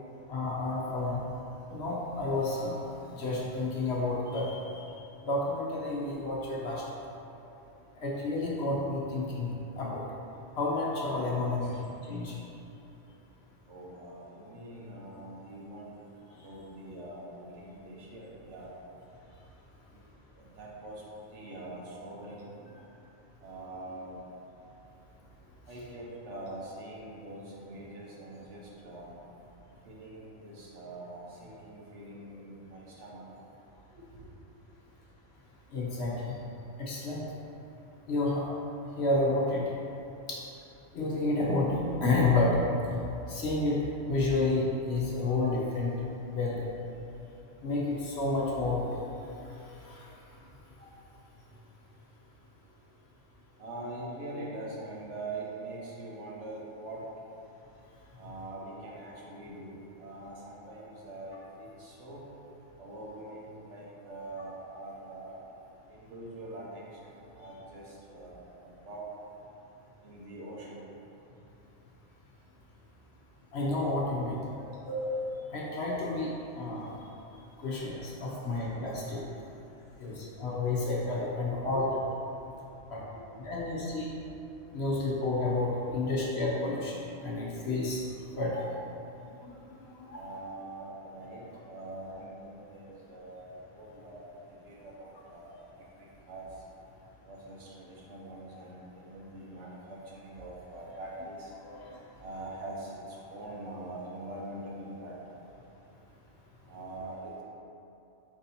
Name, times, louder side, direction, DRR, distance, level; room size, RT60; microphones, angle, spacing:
voice 1, 0.3-1.2 1.7-2.8 3.1-4.9 5.2-6.8 8.0-9.5 9.8-10.0 10.6-12.3 35.7-36.3 36.8-37.2 38.1-38.4 39.0-39.6 40.3-40.4 40.9-42.6 43.3-43.8 44.1-45.9 46.3-46.6 47.6-49.0 49.9-50.0 73.5-74.4 74.9-75.2 75.5-76.9 77.6-79.2 80.0-82.0 82.9-83.0 83.4-84.1 84.7-86.9 87.2-88.0 88.4-88.7 90.1-90.4 101.6-101.9, left 2 dB, 60° left, -5 dB, 0.9 m, -30 dB
voice 2, 13.7-16.0 16.3-18.7 19.9-20.0 20.3-21.0 21.3-22.7 23.4-24.2 25.7-29.1 29.8-33.3 33.9-34.2 53.6-57.0 58.2-62.2 62.8-65.4 65.9-69.0 70.0-70.8 74.6-74.9 81.5-81.6 82.5-82.6 83.2-83.7 90.1-95.8 96.3-96.5 97.2-101.5 102.2-105.1 106.7-107.4, right 2 dB, 65° right, -4 dB, 1.0 m, -44 dB
4.6 x 2.7 x 4.1 m, 2.9 s
omnidirectional pair, 1.3 m